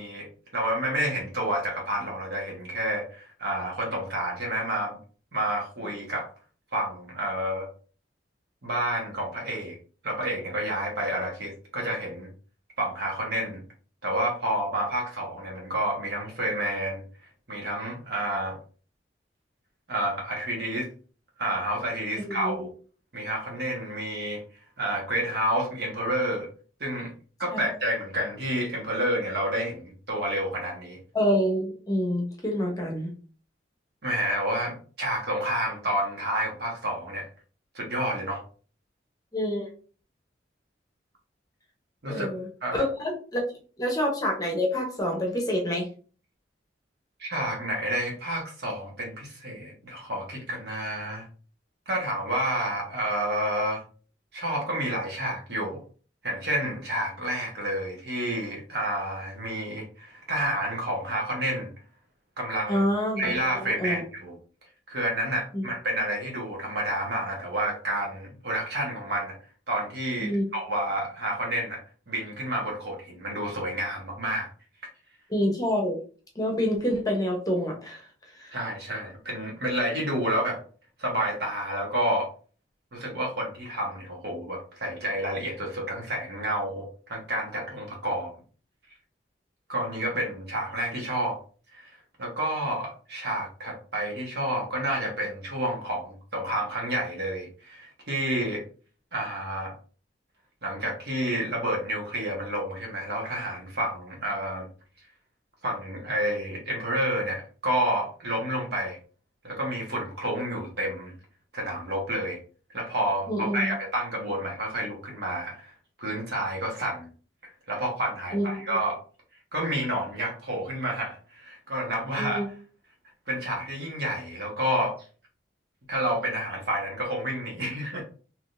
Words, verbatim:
เราไม่ไม่ได้เห็นตัวจักรพรรดิหรอกเราจะเห็นแค่อ่าคนสงสารใช่ไหมมามาคุยกับฝั่งเอ่อบ้านของพระเอกแล้วพระเอกเนี่ยก็ย้ายไปอาราคิสก็จะเห็นฝั่งฮาคอนเนนแต่ว่าพอมาภาคสองเนี่ยมันก็มีทั้งเฟรย์แมนมีทั้งอ่าอ่าอาทรีดิสอ่าเฮาส์อาทรีดิสเก่ามีฮาคอนเนนมีอ่าเกรทเฮาส์มีเอ็มเพอเรอร์ซึ่งก็แปลกใจเหมือนกันที่เอ็มเพอเรอร์เนี่ยเราได้เห็นตัวเร็วขนาดนี้เอออืมคิดมากันแหมว่าฉากสงครามตอนท้ายของภาคสองเนี่ยสุดยอดเลยเนาะอืมเออรู้สึกอ่าเออแล้วแล้วแล้วชอบฉากไหนในภาคสองเป็นพิเศษไหมฉากไหนในภาคสองเป็นพิเศษเดี๋ยวขอคิดกันนะถ้าถามว่าเอ่อชอบก็มีหลายฉากอยู่อย่างเช่นฉากแรกเลยที่อ่ามีทหารของฮาคอนเนนกำลังอ๋อไล่ล่าเฟรย์เออแมนอยู่คืออันนั้นอ่ะมันเป็นอะไรที่ดูธรรมดามากนะแต่ว่าการโปรดักชันของมันอะตอนที่อืมตัวฮาคอนเนนอ่ะบินขึ้นมาบนโขดหินมันดูสวยงามมากอืมใช่แล้วบินขึ้นไปแนวตรงอ่ะๆใช่ใช่เป็นเป็นอะไรที่ดูแล้วแบบสบายตาแล้วก็รู้สึกว่าคนที่ทำเนี่ยโอ้โหแบบใส่ใจรายละเอียดสุดๆทั้งแสงเงาทั้งการจัดองค์ประกอบก็อันนี้ก็เป็นฉากแรกที่ชอบแล้วก็ฉากถัดไปที่ชอบก็น่าจะเป็นช่วงของสงครามครั้งใหญ่เลยที่อ่า หลังจากที่ระเบิดนิวเคลียร์มันลงใช่ไหมแล้วทหารฝั่งเอ่อฝั่งไอเอ็มเพอเรอร์เนี่ยก็ล้มลงไปแล้วก็มีฝุ่นคลุ้งอยู่เต็มสนามรบเลยแล้วพออืมพอไปเอาไปตั้งกระบวนใหม่ค่อยๆลุกขึ้นมาพื้นทรายก็สั่นแล้วพอควันหายไปอืมก็ก็มีหนอนยักษ์โผล่ขึ้นมาก็นับว่าอืมเป็นฉากที่ยิ่งใหญ่แล้วก็ถ้าเราเป็นทหารฝ่ายนั้นก็คงวิ่งหนี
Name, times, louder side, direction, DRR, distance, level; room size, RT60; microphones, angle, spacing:
voice 1, 0.0-5.0 5.3-6.3 6.7-7.7 8.6-9.8 10.0-12.3 12.8-13.6 14.0-17.0 17.5-18.6 19.9-20.9 21.4-22.7 23.1-24.4 24.8-26.5 26.8-27.1 27.4-31.0 34.0-37.3 37.7-38.4 42.0-42.3 42.6-42.8 47.2-51.3 51.9-53.8 54.3-55.8 56.2-61.7 62.4-62.8 63.2-64.4 64.9-69.4 69.7-74.5 78.5-80.6 81.0-82.3 82.9-88.3 89.7-91.4 91.7-91.9 92.2-98.6 99.1-99.7 100.6-104.7 105.6-109.0 109.4-111.1 111.5-112.4 112.7-115.7 116.0-117.1 117.7-119.0 119.5-122.5 123.3-125.0 125.9-128.1, right 1 dB, 60° right, -1 dB, 1.3 m, -29 dB
voice 2, 22.2-22.5 27.5-27.7 31.1-33.1 39.3-39.7 42.1-42.5 42.7-43.4 43.8-45.9 62.7-63.3 63.6-64.0 65.5-65.6 70.2-70.5 75.3-76.0 76.4-78.0 78.4-78.5 113.3-113.7 118.3-118.8 122.2-122.5, equal, 20° left, 1 dB, 0.8 m, -27 dB
3.6 x 2.9 x 2.5 m, 0.39 s
head